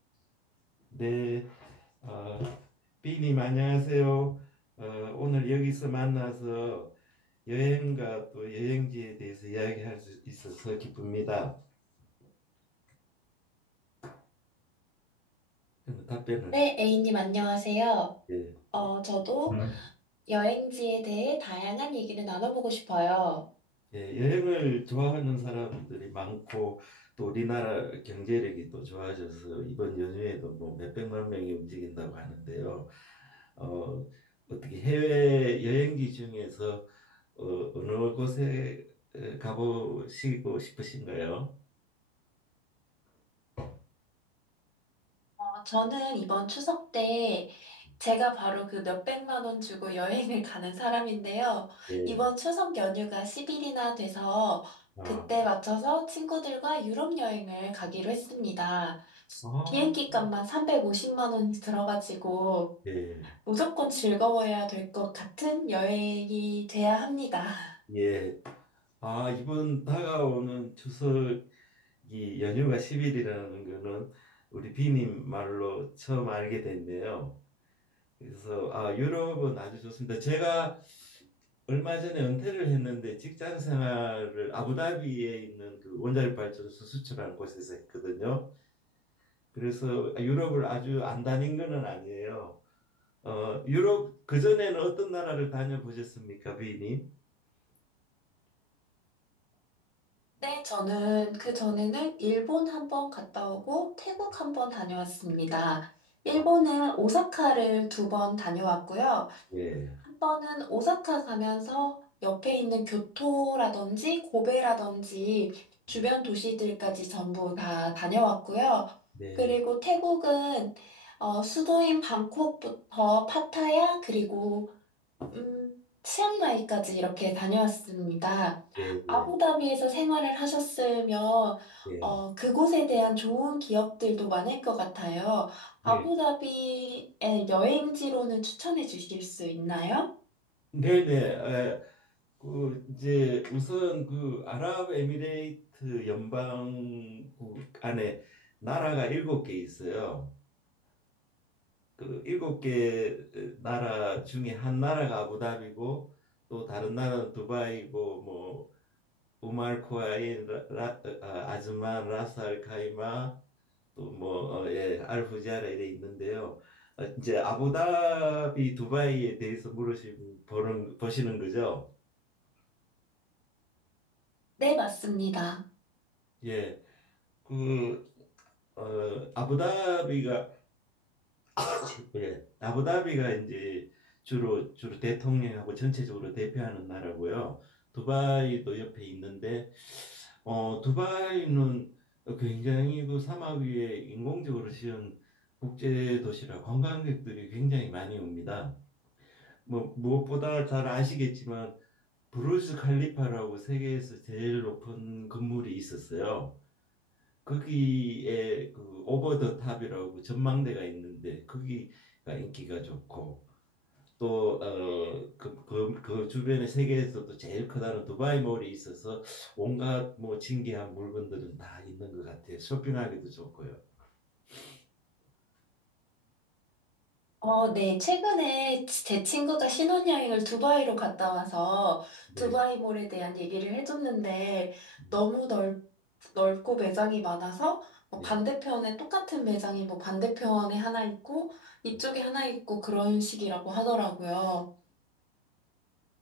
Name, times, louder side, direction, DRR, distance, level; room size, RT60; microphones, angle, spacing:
voice 1, 0.9-2.6 3.0-4.4 4.8-6.9 7.5-11.5 14.0-14.2 15.9-16.5 18.3-18.5 19.5-19.8 23.9-34.1 34.5-37.1 37.4-38.8 39.1-41.5 43.6-43.7 51.9-52.2 55.0-55.2 59.4-60.3 62.9-63.3 67.9-68.6 69.0-71.4 72.0-77.3 78.2-81.2 81.7-88.4 89.5-92.5 93.2-97.0 109.5-110.0 119.2-119.5 125.2-125.3 128.8-129.3 131.9-132.1 135.9-136.0 140.7-141.9 142.4-145.6 145.8-150.3 152.0-156.0 156.5-158.6 159.4-163.3 164.0-171.8 176.4-176.8 177.5-178.0 178.8-180.5 181.6-183.8 184.3-187.6 187.9-191.9 192.3-195.1 195.6-198.7 199.3-201.7 202.3-206.5 207.5-213.4 214.2-223.8 224.5-224.8 232.4-232.5 238.2-238.3, left 1 dB, 5° left, 0 dB, 0.3 m, -32 dB
voice 2, 16.5-18.1 18.7-19.9 20.3-23.4 45.4-54.8 55.0-59.4 59.7-62.7 63.5-67.8 100.4-105.8 106.2-109.4 110.2-111.9 112.2-115.6 115.9-118.8 119.4-124.6 125.3-125.7 126.0-140.1 174.6-175.6 227.4-235.8 236.3-237.7 238.2-244.6, left 1 dB, 90° left, -1 dB, 1.3 m, -29 dB
3.0 x 2.5 x 2.2 m, 0.35 s
figure-of-eight pair, 105°, 32 cm